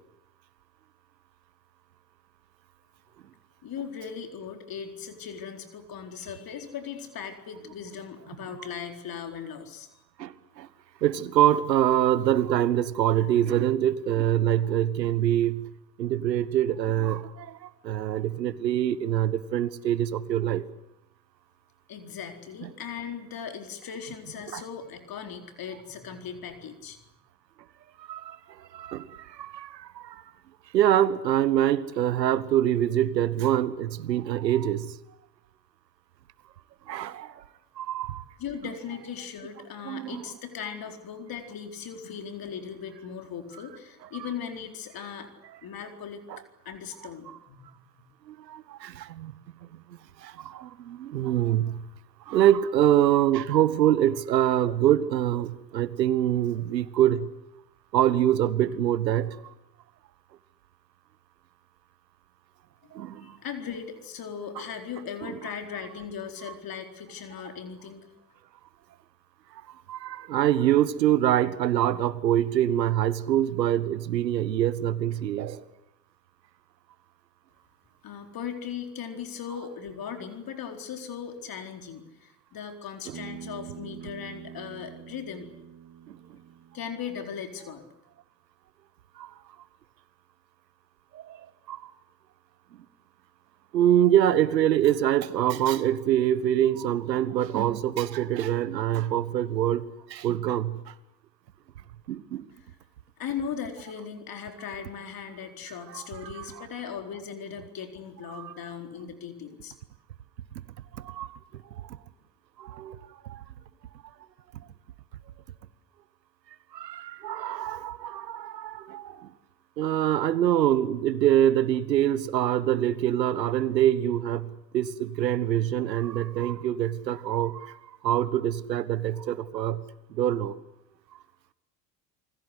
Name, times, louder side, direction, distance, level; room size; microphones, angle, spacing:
voice 1, 3.6-9.9 21.9-27.0 38.4-45.3 45.6-46.2 46.6-47.7 63.2-68.1 78.0-85.5 86.7-87.9 103.2-109.7, left 7 dB, 45° left, 4.3 m, -38 dB
voice 2, 10.2-10.7 11.0-15.7 16.0-20.6 22.6-22.7 24.5-24.6 28.0-30.2 30.7-35.0 36.9-37.4 37.8-38.2 39.8-40.2 46.3-46.4 47.3-47.4 48.3-49.3 49.6-51.9 52.3-57.3 57.9-59.5 62.9-63.4 65.2-65.3 69.7-75.6 83.1-83.2 86.1-86.2 89.2-89.3 91.1-91.4 91.7-91.9 93.7-100.9 102.1-102.5 105.9-106.6 108.3-108.5 111.0-112.0 112.6-113.0 113.2-113.4 116.7-119.3 119.8-130.5 131.1-131.2, right 11 dB, 85° right, 1.4 m, -25 dB
Bass guitar, 83.1-87.5, right 9 dB, 35° right, 2.3 m, -45 dB
28.5 x 21.0 x 8.2 m
hypercardioid pair, 75°, 49 cm